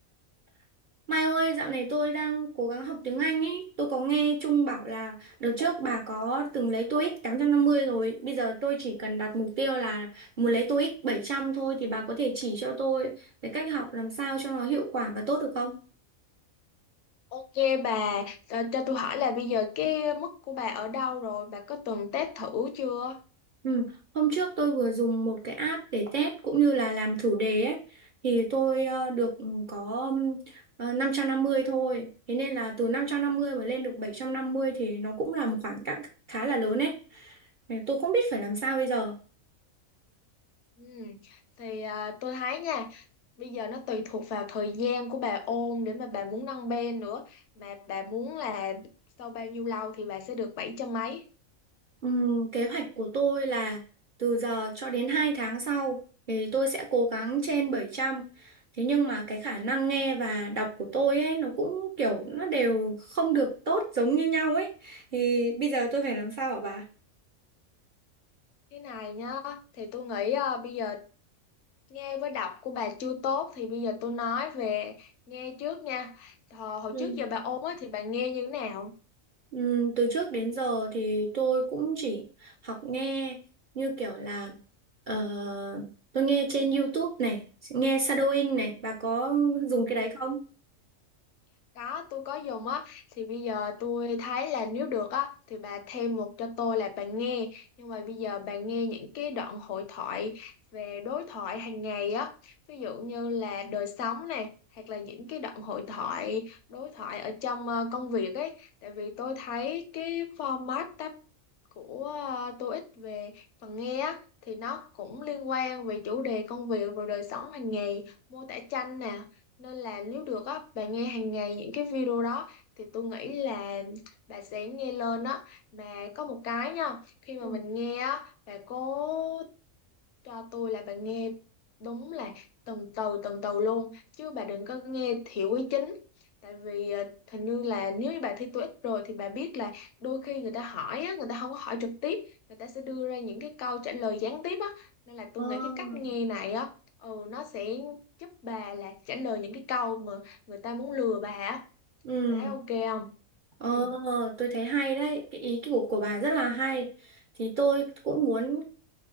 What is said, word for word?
Mai ơi, dạo này tôi đang cố gắng học tiếng Anh ý. Tôi có nghe Trung bảo là đợt trước bà có từng lấy tô íc tám trăm năm mươi rồi. Bây giờ tôi chỉ cần đặt mục tiêu là muốn lấy tô íc bảy trăm thôi. Thì bà có thể chỉ cho tôi về cách học làm sao cho nó hiệu quả và tốt được không? Ok bà, cho, cho tôi hỏi là bây giờ cái mức của bà ở đâu rồi? Bà có từng test thử chưa? Ừ. Hôm trước tôi vừa dùng một cái app để test cũng như là làm thử đề ấy. Thì tôi ờ, được có uh, năm trăm năm mươi thôi. Thế nên là từ năm trăm năm mươi mà lên được bảy trăm năm mươi thì nó cũng là một khoảng cách khá là lớn ấy. Tôi không biết phải làm sao bây giờ. Ừ. Thì à, tôi thấy nha, bây giờ nó tùy thuộc vào thời gian của bà ôn để mà bà muốn nâng bên nữa. Mà bà muốn là sau bao nhiêu lâu thì bà sẽ được bảy trăm mấy. Ừm, kế hoạch của tôi là từ giờ cho đến hai tháng sau thì tôi sẽ cố gắng trên bảy trăm. Thế nhưng mà cái khả năng nghe và đọc của tôi ấy nó cũng kiểu nó đều không được tốt giống như nhau ấy. Thì bây giờ tôi phải làm sao hả bà? Cái này nhá, thì tôi nghĩ à, bây giờ nghe với đọc của bà chưa tốt thì bây giờ tôi nói về nghe trước nha. Hồi, hồi trước giờ bà ôn á thì bà nghe như thế nào? Ừm, từ trước đến giờ thì tôi cũng chỉ học nghe như kiểu là ờ, tôi nghe trên YouTube này, nghe shadowing này, bà có dùng cái đấy không? Có, tôi có dùng á, thì bây giờ tôi thấy là nếu được á thì bà thêm một cho tôi là bà nghe, nhưng mà bây giờ bà nghe những cái đoạn hội thoại về đối thoại hàng ngày á, ví dụ như là đời sống nè, hoặc là những cái đoạn hội thoại, đối thoại ở trong ờ, công việc ấy, tại vì tôi thấy cái format á của uh, tô íc về phần nghe á thì nó cũng liên quan về chủ đề công việc và đời sống hàng ngày, mô tả tranh nè, nên là nếu được á bạn nghe hàng ngày những cái video đó thì tôi nghĩ là bạn sẽ nghe lên á. Mà có một cái nha, khi mà mình nghe á, bạn cố cho tôi là bạn nghe đúng là từng từ từng từ luôn, chứ bà đừng có nghe thiểu ý chính. Tại vì ờ, hình như là nếu như bà thi tô íc rồi thì bà biết là đôi khi người ta hỏi á, người ta không có hỏi trực tiếp, người ta sẽ đưa ra những cái câu trả lời gián tiếp á, nên là tôi Ờ. nghĩ cái cách nghe này á, ừ, nó sẽ giúp bà là trả lời những cái câu mà người ta muốn lừa bà á. Bà thấy Ừ. ok không? Ờ, Ừ. tôi thấy hay đấy, cái ý của của bà rất là hay. Thì tôi cũng muốn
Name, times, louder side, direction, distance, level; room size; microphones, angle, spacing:
voice 1, 1.1-15.7 23.6-23.9 24.1-37.3 37.7-39.1 52.0-53.8 54.2-56.0 56.3-66.8 76.9-77.2 79.5-83.4 83.8-84.6 85.1-87.4 87.7-90.4 127.4-127.6 145.4-146.0 152.0-152.5 153.6-156.9 157.4-158.6, right 3 dB, 45° right, 0.7 m, -28 dB
voice 2, 17.3-23.2 40.8-43.0 43.4-48.9 49.2-51.2 68.7-71.0 71.9-78.9 89.9-90.1 91.8-111.2 111.8-119.3 119.6-124.0 124.3-129.5 130.2-131.3 131.8-136.0 136.4-142.3 142.6-146.7 147.0-151.6 152.3-153.1 153.6-153.9, left 6 dB, 65° left, 1.0 m, -33 dB
5.5 x 2.3 x 3.6 m
omnidirectional pair, 1.4 m